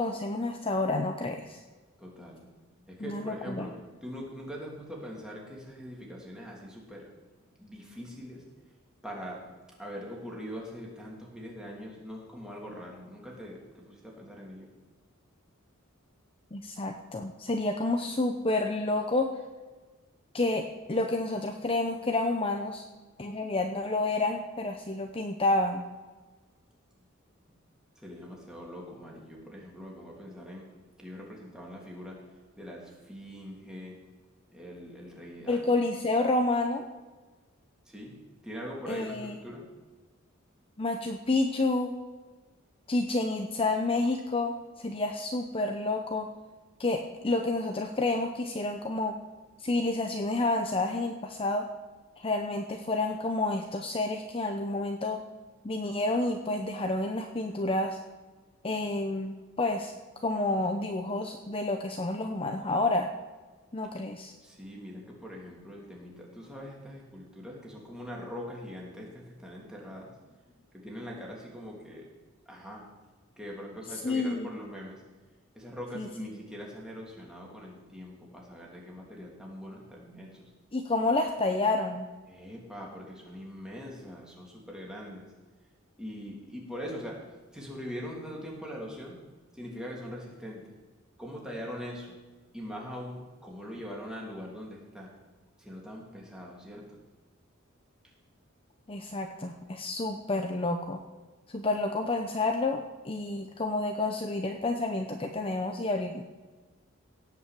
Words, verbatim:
conocemos hasta ahora, ¿no crees? Total. Es que, Una por locura. ejemplo, tú nu- nunca te has puesto a pensar que esas edificaciones así súper difíciles para haber ocurrido hace tantos miles de años no es como algo raro. Nunca te, te pusiste a pensar en ello. Exacto. Sería como súper loco que lo que nosotros creemos que eran humanos, en realidad no lo eran, pero así lo pintaban. Sería demasiado loco, Mari. Yo, por ejemplo, me pongo a pensar en que ellos representaban la figura de la esfinge, el, el rey El Arturo. Coliseo romano, ¿Sí? ¿Tiene algo por ahí la estructura? eh, Machu Picchu, Chichen Itza en México, sería súper loco que lo que nosotros creemos que hicieron como civilizaciones avanzadas en el pasado realmente fueran como estos seres que en algún momento vinieron y pues dejaron en las pinturas eh, pues como dibujos de lo que somos los humanos ahora, ¿no crees? Sí, mira que por ejemplo el temita, tú sabes estas esculturas que son como unas rocas gigantescas que están enterradas, que tienen la cara así como que, ajá, que de pronto se ha hecho viral por los Sí, memes. Esas rocas sí, ni sí. siquiera se han erosionado con el tiempo para saber de qué material tan bueno están hechos. ¿Y cómo las tallaron? Epa, porque son inmensas, son súper grandes. Y, y por eso, o sea, si sobrevivieron tanto tiempo a la erosión, significa que son resistentes. ¿Cómo tallaron eso? Y más aún, ¿cómo lo llevaron al lugar donde está? Siendo tan pesado, ¿cierto? Exacto, es súper loco, súper loco pensarlo y como de construir el pensamiento que tenemos y abrir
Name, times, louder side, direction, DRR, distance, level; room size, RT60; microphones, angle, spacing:
voice 1, 0.0-1.6 3.0-3.7 16.5-19.3 20.3-22.8 23.2-25.8 35.5-36.8 38.9-39.4 40.8-41.9 42.9-46.3 46.8-49.2 49.6-51.7 52.2-55.2 55.6-58.0 58.6-59.9 60.2-63.1 63.7-64.3 74.0-74.5 75.9-76.3 80.7-82.1 98.9-101.0 101.5-106.2, left 2 dB, 30° left, 4 dB, 0.8 m, -29 dB
voice 2, 2.0-2.4 2.8-3.7 4.0-7.1 7.6-8.4 9.0-9.4 9.8-14.7 28.0-30.7 31.0-32.2 32.6-34.0 34.5-35.6 37.8-39.6 64.4-72.1 72.5-72.9 73.4-75.0 75.5-80.5 82.3-85.3 86.0-89.2 89.5-90.6 91.2-92.2 92.5-95.1 95.6-97.0, equal, 5° right, -3 dB, 3.0 m, -42 dB
17.5 x 5.8 x 7.5 m, 1.3 s
head